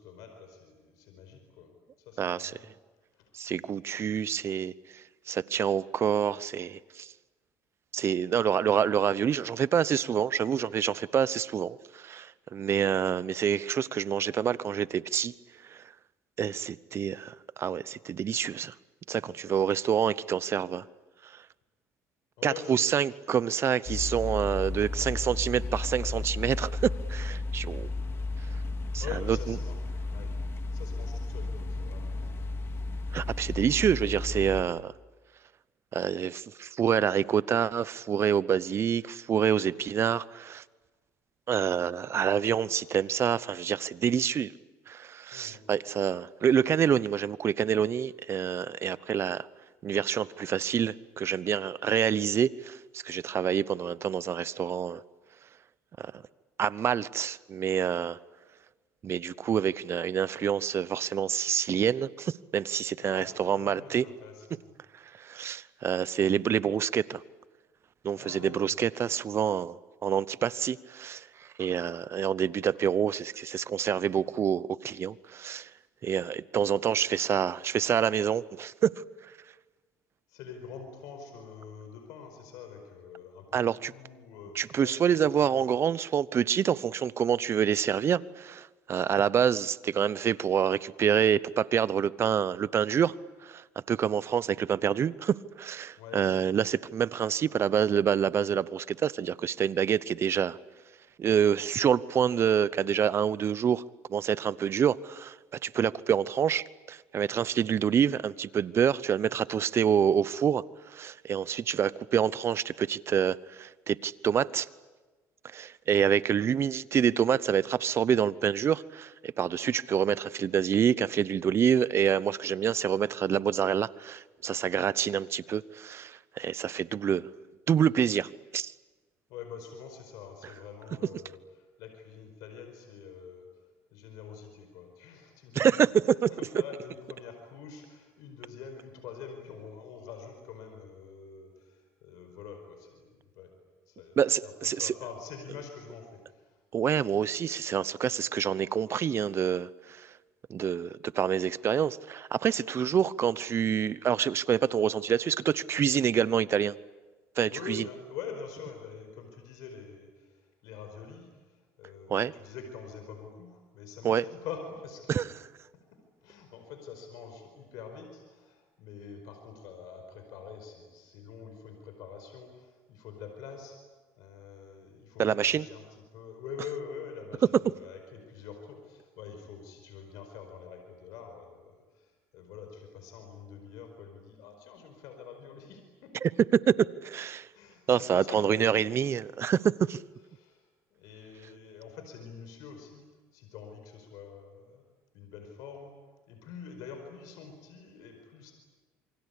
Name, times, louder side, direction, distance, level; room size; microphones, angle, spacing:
voice 1, 0.0-2.7 3.1-3.3 19.5-19.6 22.4-22.9 29.0-29.8 30.1-30.3 30.7-32.6 45.3-45.6 62.9-64.7 68.1-68.7 80.3-85.6 96.0-96.6 129.3-133.5 133.9-143.5 143.9-146.6 157.5-165.3 165.7-173.8 174.2-186.2 187.5-188.9 189.5-189.7 190.1-194.8 195.1-195.9 196.3-198.5, left 7 dB, 80° left, 5.0 m, -45 dB
voice 2, 2.2-2.5 3.3-7.1 7.9-15.3 15.7-15.8 16.4-18.7 19.1-20.8 21.2-21.4 22.4-27.9 28.9-29.0 33.1-34.9 35.9-40.6 41.5-44.5 44.9-49.5 49.8-55.0 56.0-56.1 56.6-58.2 59.0-64.0 65.2-67.2 68.0-75.7 76.0-78.9 83.5-83.9 84.5-93.1 93.4-100.6 101.2-103.8 104.1-105.4 105.6-110.6 110.9-114.7 115.5-127.3 127.7-128.7 135.5-136.3 144.2-144.9 146.7-150.1 150.5-156.8 157.4-157.8 162.1-162.3 164.0-164.2 165.1-165.2 175.2-175.6 186.2-187.5 187.9-189.6 189.9-190.0, right 8 dB, 45° right, 0.8 m, -27 dB
sound 1, 23.9-34.6, left 3 dB, 40° left, 2.9 m, -34 dB
28.0 x 24.0 x 8.5 m
supercardioid pair, 90°, 6 cm